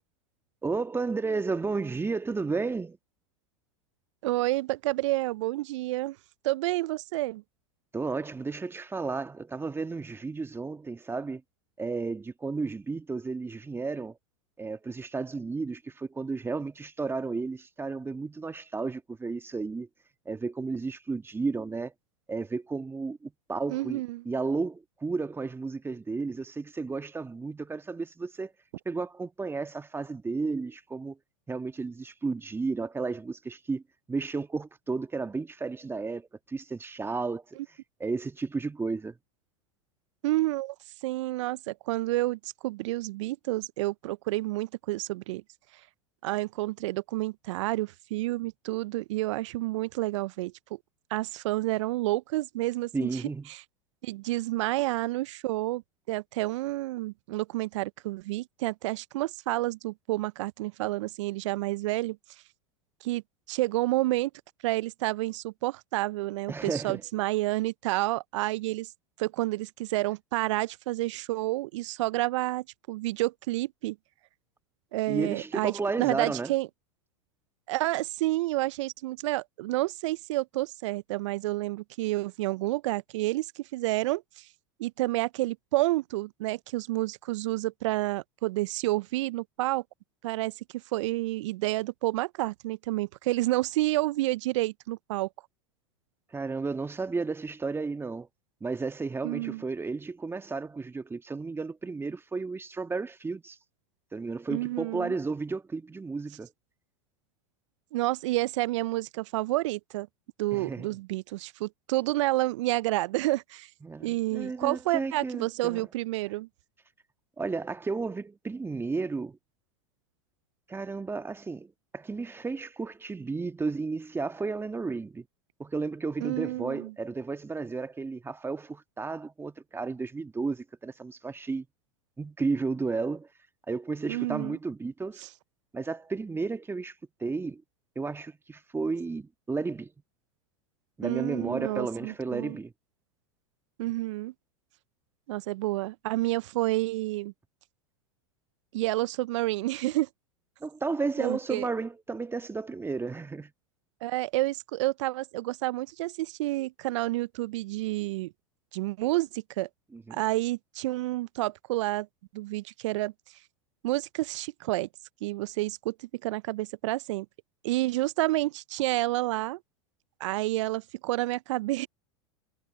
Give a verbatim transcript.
Opa, Andresa, bom dia, tudo bem? Oi, Ba- Gabriel, bom dia. Tô bem, e você? Tô ótimo, deixa eu te falar. Eu tava vendo uns vídeos ontem, sabe? É, de quando os Beatles eles vieram para os Estados Unidos, que foi quando eles realmente estouraram eles. Caramba, é muito nostálgico ver isso aí, é, ver como eles explodiram, né? É, ver como o palco Uhum. e a loucura com as músicas deles. Eu sei que você gosta muito. Eu quero saber se você chegou a acompanhar essa fase deles, como realmente eles explodiram, aquelas músicas que mexiam o corpo todo, que era bem diferente da época, Twist and Shout, é esse tipo de coisa. Uhum, sim, nossa, quando eu descobri os Beatles, eu procurei muita coisa sobre eles. Ah, eu encontrei documentário, filme, tudo, e eu acho muito legal ver, tipo, as fãs eram loucas mesmo, assim, de, Sim, de desmaiar no show. Tem até um, um documentário que eu vi, que tem até, acho que umas falas do Paul McCartney falando, assim, ele já mais velho, que chegou um momento que para eles estava insuportável, né? O pessoal desmaiando e tal. Aí eles foi quando eles quiseram parar de fazer show e só gravar, tipo, videoclipe. e eles É, que aí, tipo, na popularizaram, verdade, né? quem. Ah, sim, eu achei isso muito legal. Não sei se eu tô certa, mas eu lembro que eu vi em algum lugar que eles que fizeram, e também aquele ponto, né, que os músicos usam para poder se ouvir no palco, parece que foi ideia do Paul McCartney também, porque eles não se ouviam direito no palco. Caramba, eu não sabia dessa história aí, não. Mas essa aí realmente Uhum. foi. Eles que começaram com os videoclipes. Se eu não me engano, o primeiro foi o Strawberry Fields. Se eu não me engano, foi o que Uhum. popularizou o videoclipe de música. Nossa, e essa é a minha música favorita do, dos Beatles. Tipo, tudo nela me agrada. E qual foi a que você ouviu primeiro? Olha, a que eu ouvi primeiro. Caramba, assim, a que me fez curtir Beatles e iniciar foi a Eleanor Rigby. Porque eu lembro que eu vi no The Voice, Hum, era o The Voice Brasil, era aquele Rafael Furtado com outro cara em dois mil e doze, cantando essa música, eu achei incrível o duelo. Aí eu comecei a escutar uhum, muito Beatles, mas a primeira que eu escutei, eu acho que foi Let It Be. Da minha hum, memória, pelo nossa, menos, foi muito Let It bom. Be. Uhum. Nossa, é boa. A minha foi Yellow Submarine. Então, talvez Yellow Porque Submarine também tenha sido a primeira. é, eu, escu- eu tava, eu gostava muito de assistir canal no YouTube de, de música. Uhum. Aí tinha um tópico lá do vídeo que era músicas chicletes, que você escuta e fica na cabeça pra sempre. E justamente tinha ela lá, aí ela ficou na minha cabeça.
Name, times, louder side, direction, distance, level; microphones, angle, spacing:
voice 1, 0.6-3.0 7.9-11.4 11.8-14.2 14.6-19.9 20.2-21.9 22.3-28.5 28.8-31.2 31.5-33.8 34.1-37.4 38.0-39.2 52.9-53.5 66.5-67.0 75.1-76.5 96.3-98.3 98.6-103.6 104.1-106.5 110.5-110.9 113.8-115.9 117.4-119.4 120.7-125.2 125.6-131.7 132.2-133.3 133.7-135.2 135.7-136.9 137.2-137.6 137.9-139.9 141.0-142.7 150.6-153.5 159.9-160.2, right 4 dB, 15° right, 1.6 m, -33 dB
voice 2, 4.2-6.2 6.4-7.4 23.7-24.2 40.2-40.7 41.0-45.4 46.2-50.5 51.1-53.2 53.5-53.6 54.0-55.8 56.1-62.2 63.0-63.2 63.5-64.3 64.6-68.9 69.2-74.0 74.9-76.7 77.7-84.4 84.8-89.8 90.2-90.5 90.9-95.3 99.2-99.6 104.5-105.1 107.9-110.1 110.4-113.7 114.0-116.5 126.2-126.9 134.1-134.6 135.2-135.3 141.0-142.6 143.8-144.3 145.3-147.3 148.7-150.1 151.2-151.7 154.0-158.3 158.7-159.7 160.1-162.1 162.3-163.1 163.8-164.9 165.2-167.3 167.6-169.6 170.2-171.9, right 18 dB, 65° right, 0.6 m, -29 dB
hypercardioid pair, 90°, 17 cm